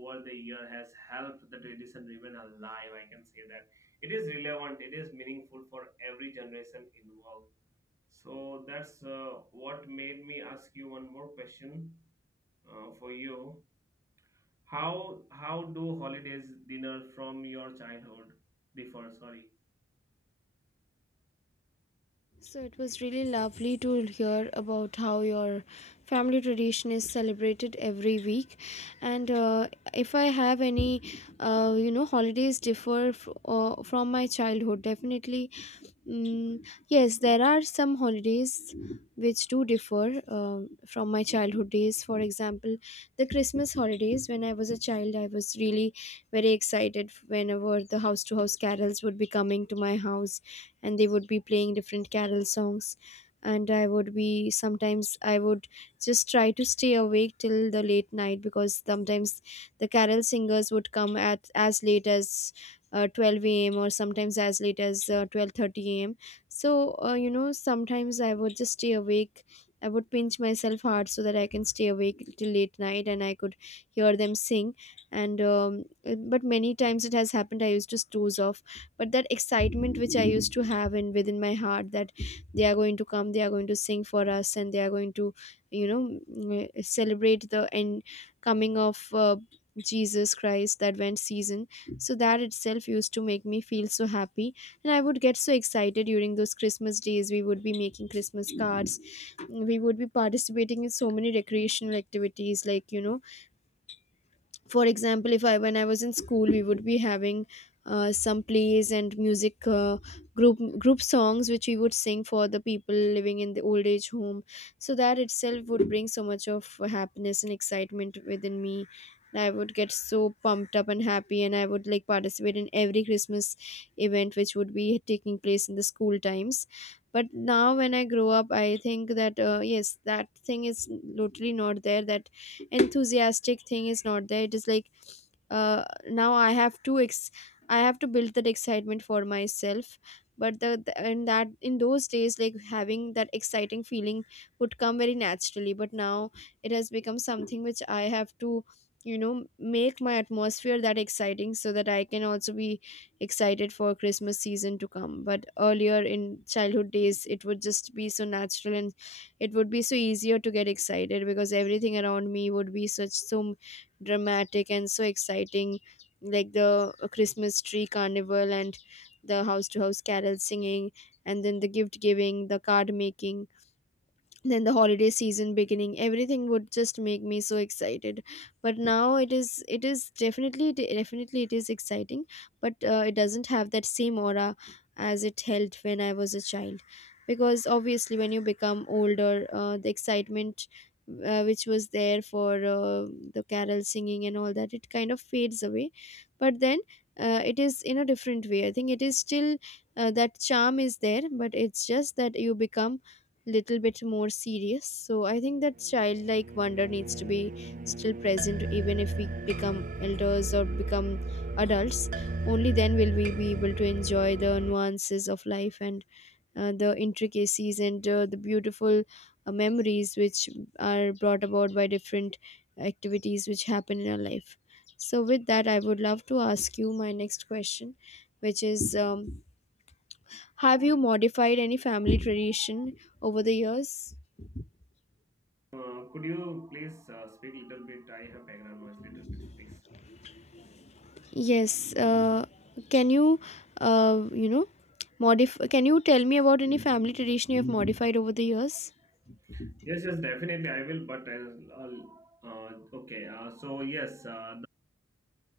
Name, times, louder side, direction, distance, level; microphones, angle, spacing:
voice 1, 0.0-7.5 8.1-12.1 12.6-13.6 14.7-18.4 18.7-19.5 230.6-230.7 232.6-232.9 235.7-239.8 248.7-248.8 249.4-254.7, right 1 dB, 15° right, 6.0 m, -41 dB
voice 2, 22.5-69.3 69.5-89.5 89.8-103.4 104.7-135.2 135.5-148.6 149.1-165.8 166.2-170.9 171.3-173.5 174.4-196.8 197.2-203.0 203.5-211.2 211.6-216.0 216.6-224.4 225.0-229.4 230.3-233.0 233.2-234.0 234.4-234.6 239.1-240.7 241.3-242.5 242.8-244.7 245.2-248.9 249.6-249.7, left 2 dB, 35° left, 2.0 m, -28 dB
Underground Ambient, 205.9-214.7, right 2 dB, 40° right, 0.7 m, -33 dB
head